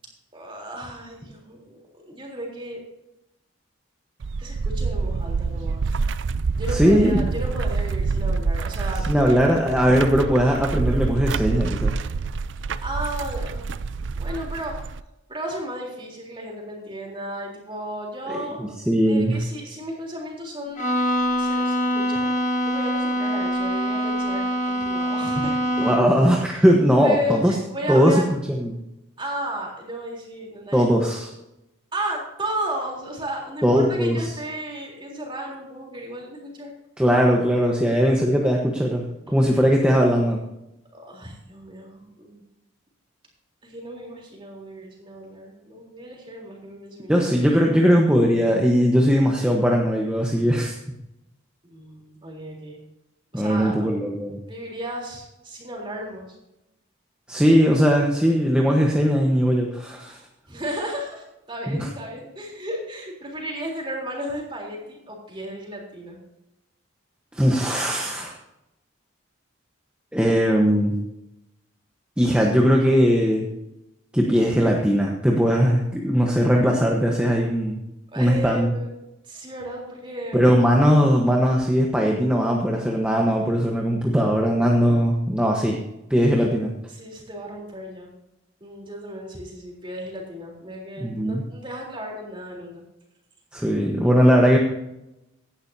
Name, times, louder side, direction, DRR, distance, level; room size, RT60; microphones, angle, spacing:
voice 1, 0.3-2.8 4.4-5.8 6.5-9.6 12.8-13.7 14.1-14.7 15.3-18.6 19.0-20.8 21.4-25.5 27.0-28.2 29.2-31.0 31.9-36.7 40.9-42.4 43.6-47.1 51.6-52.8 53.3-53.9 54.5-56.3 60.5-66.2 78.1-78.9 79.2-80.5 86.9-88.1 88.6-92.8, equal, 25° right, -1 dB, 3.6 m, -34 dB
sound 1, 4.2-15.0, right 4 dB, 60° right, 0.4 m, -27 dB
voice 2, 6.7-7.2 9.1-11.9 18.3-19.4 25.8-27.6 27.9-28.2 28.5-28.8 30.7-31.3 33.6-34.3 37.0-40.4 47.1-50.7 53.3-54.4 57.3-60.2 61.7-61.9 67.3-68.3 70.1-71.0 72.2-73.5 74.1-77.8 78.2-78.7 80.3-85.8 86.1-86.7 91.0-91.4 93.5-94.6, equal, 5° right, -1 dB, 1.1 m, -19 dB
Bowed string instrument, 20.8-26.3, equal, 35° left, 1.3 m, -24 dB
16.5 x 11.5 x 2.8 m, 0.90 s
head